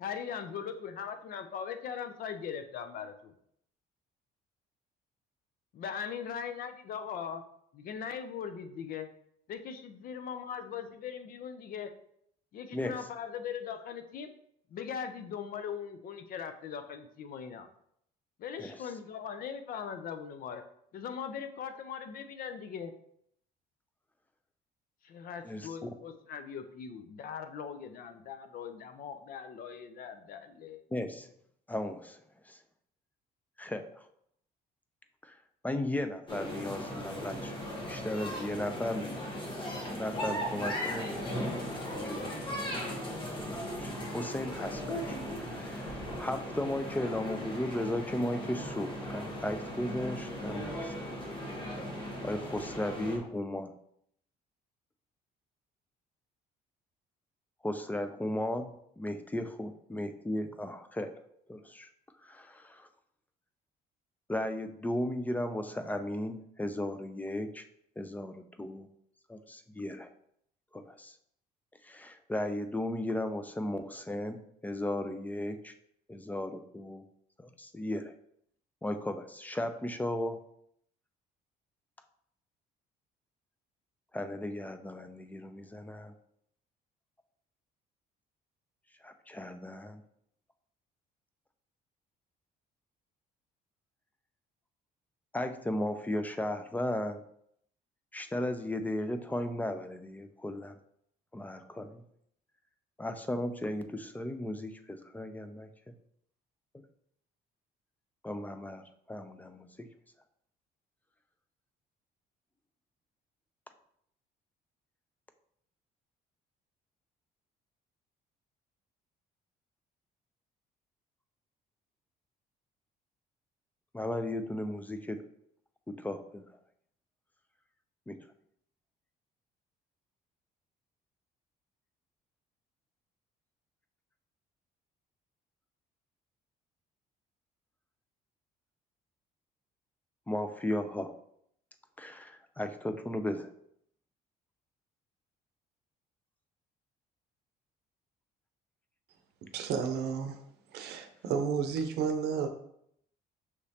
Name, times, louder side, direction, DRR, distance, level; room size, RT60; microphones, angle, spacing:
voice 1, 0.0-3.3 5.7-7.4 7.7-9.1 9.5-11.9 12.5-14.3 14.7-17.7 18.4-20.6 20.9-22.9 25.0-30.8, left 7 dB, 60° left, 8 dB, 0.5 m, -40 dB
voice 2, 12.7-13.0 18.6-18.8 25.4-25.9 30.9-31.3 31.7-32.2 32.5-32.6 33.6-34.1 35.2-35.4 35.6-37.6 37.9-39.2 39.8-42.3 43.4-51.1 52.2-53.7 57.6-61.1 61.5-61.9 62.2-62.9 64.3-67.7 68.0-68.9 69.3-70.1 70.7-71.2 71.8-75.7 76.1-77.0 77.4-78.1 78.8-80.4 84.1-86.1 89.0-90.0 95.3-97.2 98.1-100.8 101.3-102.0 103.0-105.9 106.7-106.8 108.2-109.9 123.9-125.3 125.9-126.5 128.1-128.2 140.3-141.1 142.0-143.5, left 1 dB, 10° left, 8 dB, 0.4 m, -36 dB
sound 1, 36.3-53.2, equal, 30° left, 1.2 m, -37 dB
voice 3, 149.5-150.4 150.7-152.5, right 6 dB, 80° right, 6 dB, 0.6 m, -32 dB
5.8 x 3.1 x 2.8 m, 0.70 s
cardioid pair, 110°, 17 cm